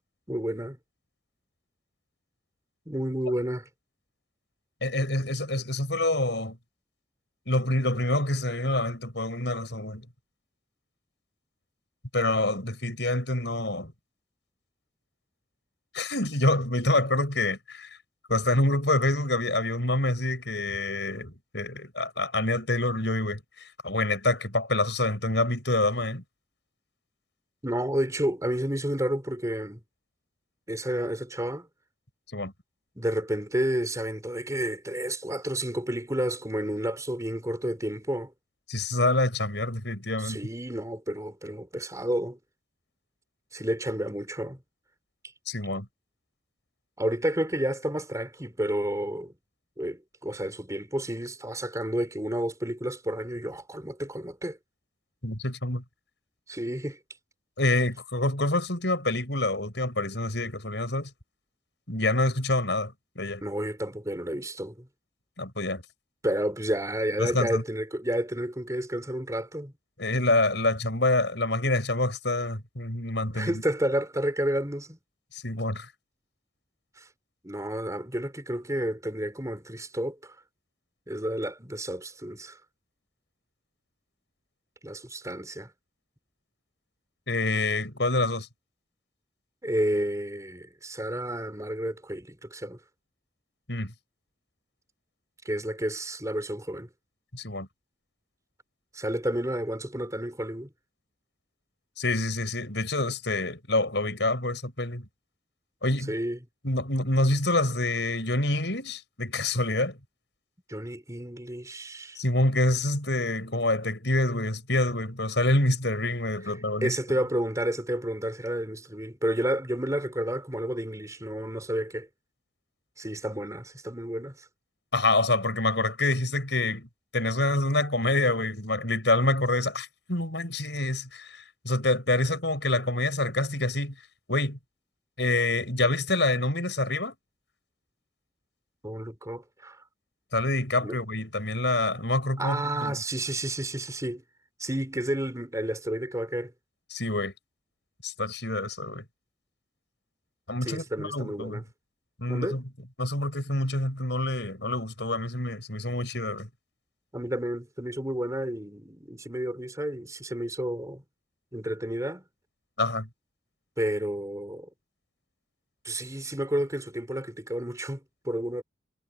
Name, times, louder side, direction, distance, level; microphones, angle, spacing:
voice 1, 0.3-0.8 2.9-3.7 27.6-29.8 30.7-31.7 33.0-38.3 40.2-42.4 43.5-44.6 47.0-49.3 49.8-54.6 56.5-57.0 63.4-64.9 66.2-69.7 73.3-75.0 77.0-77.1 77.4-80.3 81.1-82.6 84.8-85.7 89.6-92.8 95.4-96.9 98.9-100.7 106.1-106.4 110.7-112.2 116.8-122.1 123.0-124.4 138.8-139.8 140.8-141.0 142.4-144.2 144.6-146.5 150.6-151.6 152.3-152.6 157.1-161.0 161.5-162.2 163.8-164.7 165.8-168.6, right 1 dB, 15° right, 6.1 m, -31 dB
voice 2, 4.8-6.6 7.5-10.0 12.1-13.9 15.9-17.9 18.3-23.4 23.8-26.2 32.3-32.5 38.7-40.4 45.5-45.9 55.2-55.8 57.6-61.1 61.9-63.4 65.4-65.8 67.2-67.6 70.0-73.6 75.3-75.9 87.3-88.5 93.7-93.9 97.3-97.7 102.0-105.0 105.8-106.1 106.6-110.0 112.2-117.0 124.9-126.9 127.1-133.9 134.3-134.6 135.2-137.1 140.3-143.0 146.9-147.3 148.0-149.0 150.5-151.6 152.2-152.6 153.0-156.5 162.8-163.1, left 2 dB, 70° left, 7.6 m, -27 dB
head